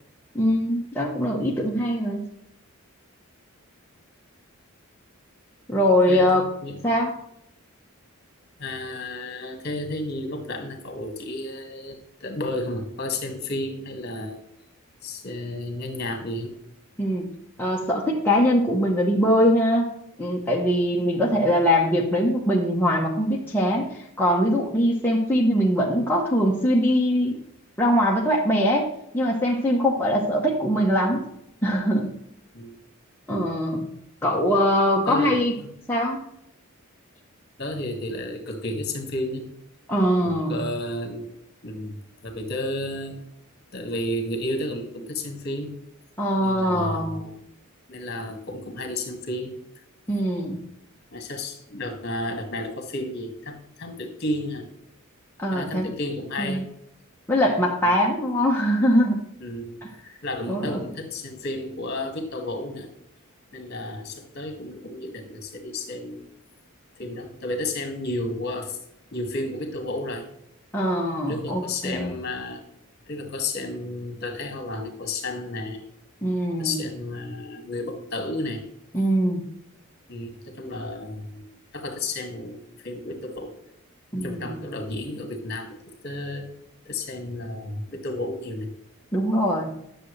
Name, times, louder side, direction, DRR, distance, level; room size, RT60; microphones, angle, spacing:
voice 1, 0.3-2.3 5.7-6.5 6.8-7.1 17.0-17.3 17.6-19.9 20.2-27.4 27.8-28.9 29.1-31.3 31.6-32.2 33.3-33.9 34.2-35.5 35.9-36.2 39.9-40.7 46.2-47.2 50.1-50.6 55.4-55.9 56.4-56.7 57.3-59.2 59.8-59.9 60.5-60.8 70.7-72.1 76.2-76.8 78.9-79.4 84.1-84.6 89.1-89.7, equal, 10° left, -3 dB, 0.9 m, -22 dB
voice 2, 6.1-6.9 8.6-14.4 15.0-16.6 32.5-32.8 35.1-35.7 37.6-39.5 40.2-41.3 41.6-42.0 42.2-43.2 43.7-45.7 46.4-47.4 47.9-49.6 51.1-54.7 55.5-56.7 57.8-58.0 59.4-59.8 60.2-62.9 63.5-66.3 67.0-68.8 69.1-70.3 71.3-72.6 73.1-75.8 76.6-78.7 80.1-83.5 84.2-85.8 86.0-86.5 86.9-88.7, left 1 dB, 45° left, 4 dB, 1.8 m, -32 dB
10.5 x 6.8 x 3.2 m, 0.78 s
head